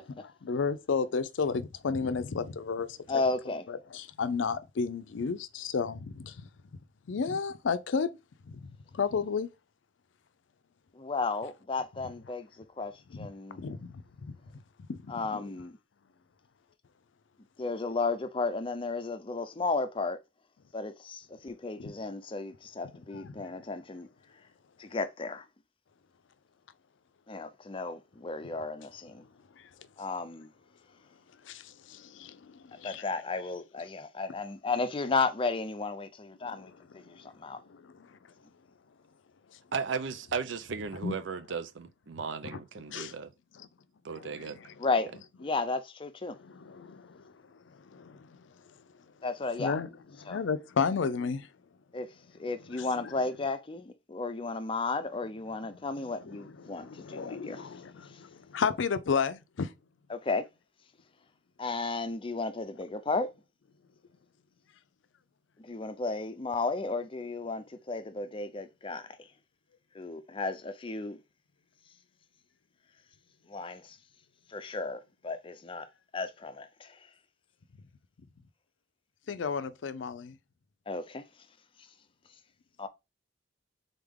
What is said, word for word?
rehearsal. There's still like twenty minutes left of rehearsal. Oh, okay. But I'm not being used, so yeah, I could probably. Well, that then begs the question. Um, there's a larger part, and then there is a little smaller part, but it's a few pages in, so you just have to be paying attention to get there. You know, to know where you are in the scene. Um, but that I will, uh, you know, and, and, and if you're not ready and you want to wait till you're done, we can figure something out. I, I was I was just figuring whoever does the modding can do the bodega. Right. Okay. Yeah, that's true too. That's what. I, yeah. Sure. So yeah, that's fine with me. If if you want to play, Jackie, or you want to mod, or you want to tell me what you want to do, my dear. Happy to play. Okay. And do you want to play the bigger part? Do you want to play Molly, or do you want to play the bodega guy, who has a few lines for sure, but is not as prominent? I think I want to play Molly. Okay.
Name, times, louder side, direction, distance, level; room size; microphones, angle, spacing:
voice 1, 0.4-3.2 3.7-6.5 7.1-8.2 8.5-9.5 13.1-13.2 13.6-14.6 14.9-15.5 21.8-21.9 23.1-23.5 29.6-29.7 31.4-33.0 36.4-36.7 37.1-38.2 41.0-41.2 42.5-42.6 42.9-43.1 43.6-43.7 44.2-44.7 46.3-47.3 47.7-48.4 49.6-49.9 50.2-51.5 52.7-53.1 56.2-59.7 79.3-80.4, left 5 dB, 80° left, 0.5 m, -33 dB
voice 2, 3.1-3.6 11.0-13.6 15.1-15.8 17.6-20.2 20.7-24.1 24.8-25.5 27.3-29.2 30.0-30.5 32.7-37.6 44.8-45.1 45.4-46.3 49.2-49.8 50.3-50.4 51.9-52.1 52.4-57.7 60.1-60.4 61.6-63.3 65.6-69.1 69.9-71.2 73.5-74.0 74.5-75.9 76.1-77.0 80.9-81.2 82.8-82.9, left 3 dB, 30° left, 0.5 m, -34 dB
voice 3, 39.7-43.3 44.0-44.6, right 5 dB, 80° right, 0.5 m, -35 dB
3.8 x 3.5 x 3.6 m
head